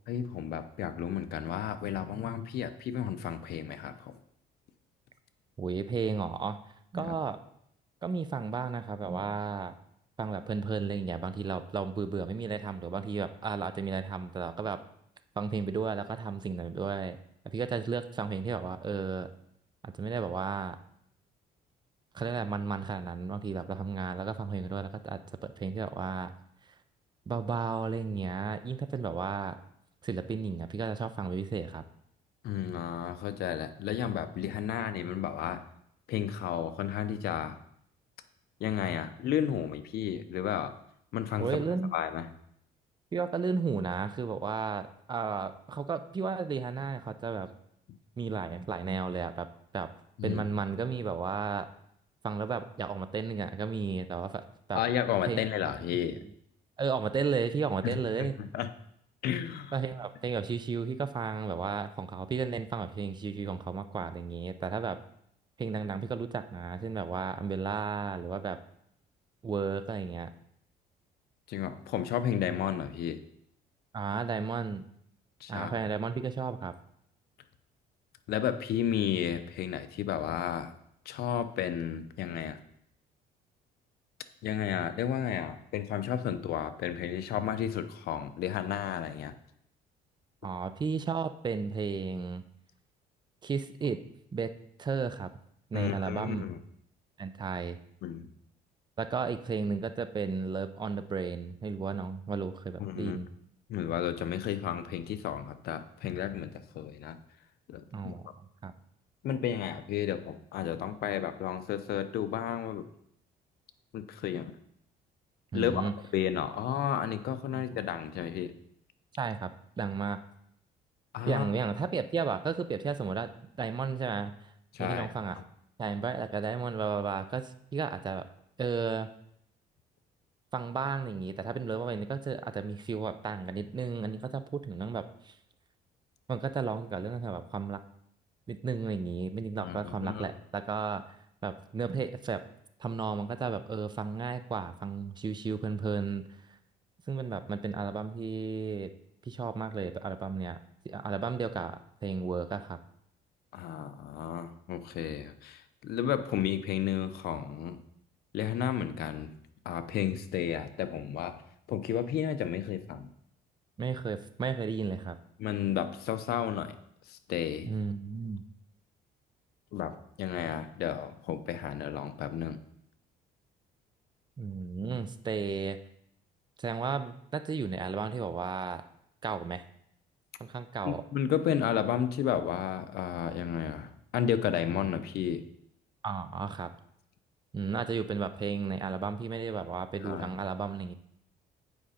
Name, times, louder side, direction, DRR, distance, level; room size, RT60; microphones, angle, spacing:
voice 1, 0.1-4.2 7.0-7.2 32.4-35.6 36.1-37.6 38.6-40.8 41.1-41.5 41.9-42.3 50.2-50.4 54.7-56.2 57.8-58.7 59.2-59.7 71.5-73.2 75.4-75.7 78.3-80.7 81.1-82.6 84.4-89.3 95.7-96.6 98.0-98.3 102.8-103.2 103.7-107.2 107.7-108.2 109.2-112.9 113.9-114.6 115.5-115.8 116.1-118.5 121.1-121.5 124.7-125.1 139.6-140.3 153.5-157.8 158.3-159.3 159.6-161.4 161.7-163.1 165.4-166.8 167.1-167.7 169.7-172.6 180.8-185.4 190.0-190.3, left 10 dB, 65° left, 11 dB, 0.7 m, -32 dB
voice 2, 5.6-6.6 6.9-7.4 8.0-9.7 10.2-14.8 15.4-17.2 17.4-19.3 19.8-20.8 22.1-26.3 27.3-29.6 30.0-31.8 41.4-41.9 43.1-47.5 48.2-49.5 49.7-49.9 50.2-51.7 52.2-54.4 54.7-54.8 55.3-55.4 56.8-58.3 59.7-65.0 65.6-68.6 69.4-70.3 73.9-74.9 75.5-76.7 90.4-92.4 93.4-94.0 94.3-94.5 94.8-95.3 95.7-96.4 97.2-97.8 99.0-103.3 107.9-108.3 108.6-108.7 115.5-115.9 117.5-117.6 119.2-119.5 119.8-120.2 121.3-123.3 123.6-124.3 124.8-125.4 125.8-128.2 128.6-129.1 130.5-135.3 136.3-137.8 138.5-141.2 141.4-142.4 142.8-146.3 147.1-148.9 149.3-150.6 150.8-152.8 163.8-165.2 167.6-168.4 174.4-175.8 176.6-178.8 179.2-179.6 180.4-181.0 186.0-186.7 187.5-190.9, right 5 dB, 25° right, 12 dB, 0.5 m, -33 dB
8.1 x 5.1 x 5.0 m, 0.71 s
cardioid pair, 110°, 17 cm